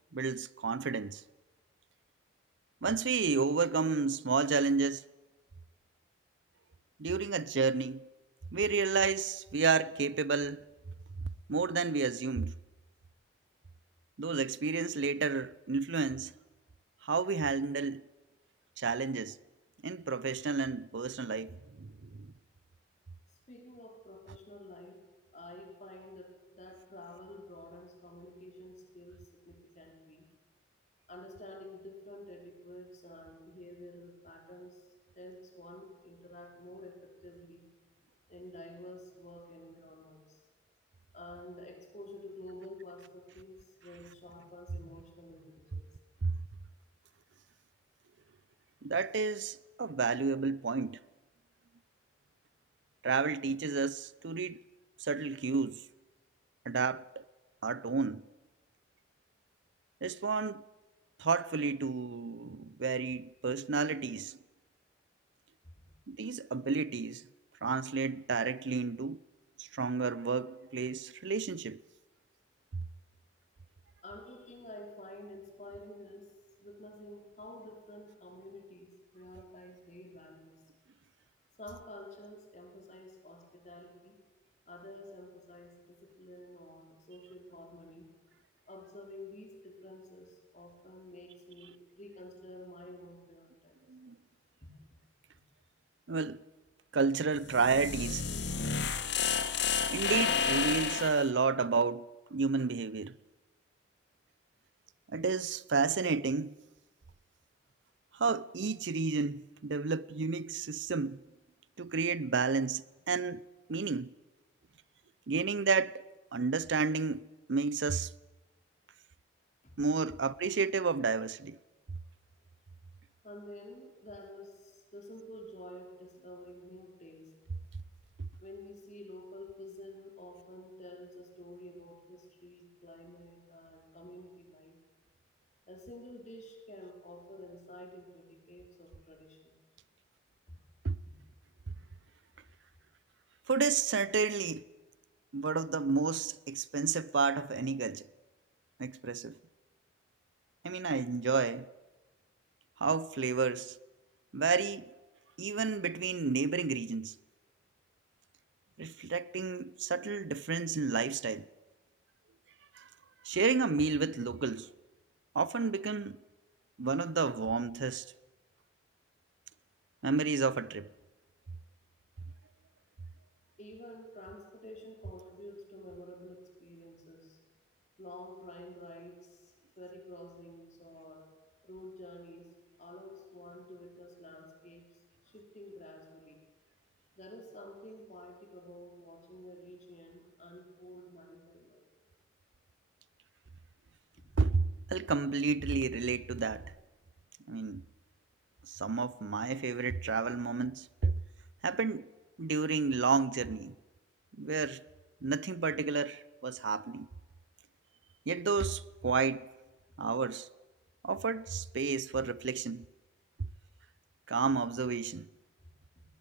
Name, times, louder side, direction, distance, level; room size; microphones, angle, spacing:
voice 1, 0.1-1.2 2.8-5.0 7.0-8.0 8.5-10.6 11.2-12.5 14.2-16.3 17.0-18.0 18.8-19.4 19.8-21.5 21.8-22.3 46.2-46.3 48.8-51.0 53.0-54.6 55.0-55.8 56.7-57.2 57.6-58.2 60.0-60.6 61.2-64.4 66.1-67.2 67.6-69.2 69.6-71.8 93.9-94.2 96.1-96.4 96.9-98.2 99.9-103.2 105.1-106.5 108.1-111.2 111.8-113.4 113.7-114.1 115.3-116.0 116.3-117.2 117.5-118.1 119.8-121.6 140.8-141.0 143.5-144.6 145.3-148.1 148.8-149.4 150.6-151.7 152.8-153.7 154.3-154.9 155.4-157.1 158.8-161.4 162.8-162.9 163.2-164.7 165.3-166.2 166.8-168.0 170.0-170.9 194.4-196.7 197.5-197.8 198.7-201.2 201.6-202.1 202.4-203.7 204.4-204.8 205.2-207.1 208.3-209.5 210.0-210.5 211.0-212.8 214.3-215.3, right 4 dB, 80° right, 0.6 m, -31 dB
voice 2, 23.3-25.0 25.3-30.3 31.1-34.9 35.1-37.7 38.3-40.4 41.1-45.9 74.0-76.3 76.6-80.5 81.6-84.1 84.7-88.1 88.7-93.8 94.6-94.7 119.6-119.7 120.1-120.2 123.2-127.3 128.4-134.8 135.7-139.5 140.5-140.6 141.1-141.2 173.6-177.4 178.0-181.3 181.6-182.5 182.8-186.4 187.2-191.9 194.2-194.3 209.9-210.0, left 1 dB, 40° left, 4.9 m, -50 dB
sound 1, 97.4-101.2, left 6 dB, 70° left, 1.7 m, -31 dB
21.0 x 19.5 x 8.4 m
head